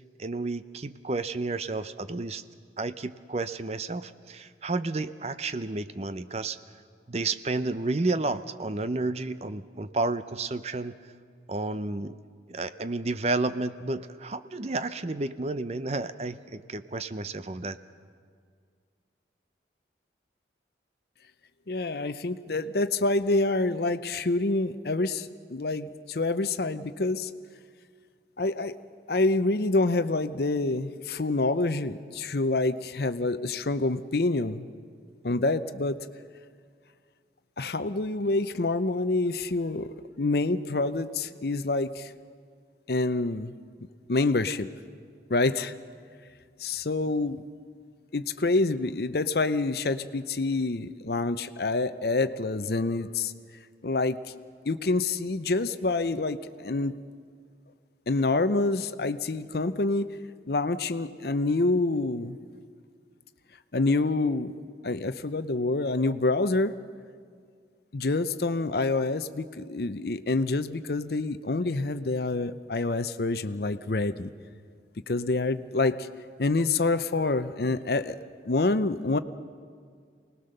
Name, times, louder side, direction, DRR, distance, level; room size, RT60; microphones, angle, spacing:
voice 1, 0.2-2.4 2.8-6.6 7.1-10.9 11.5-12.2 12.5-17.8, right 3 dB, 35° right, 12 dB, 0.6 m, -31 dB
voice 2, 21.7-27.3 28.4-28.7 29.1-34.7 35.2-36.0 37.6-42.1 42.9-43.5 44.1-44.7 45.3-45.7 46.6-47.4 48.1-53.3 53.8-54.2 54.6-56.9 58.1-60.1 60.5-62.4 63.7-64.5 64.8-66.7 67.9-74.3 75.1-76.1 76.4-78.2 78.5-79.2, left 2 dB, 55° left, 12 dB, 0.7 m, -27 dB
25.0 x 19.5 x 6.6 m, 2.1 s
head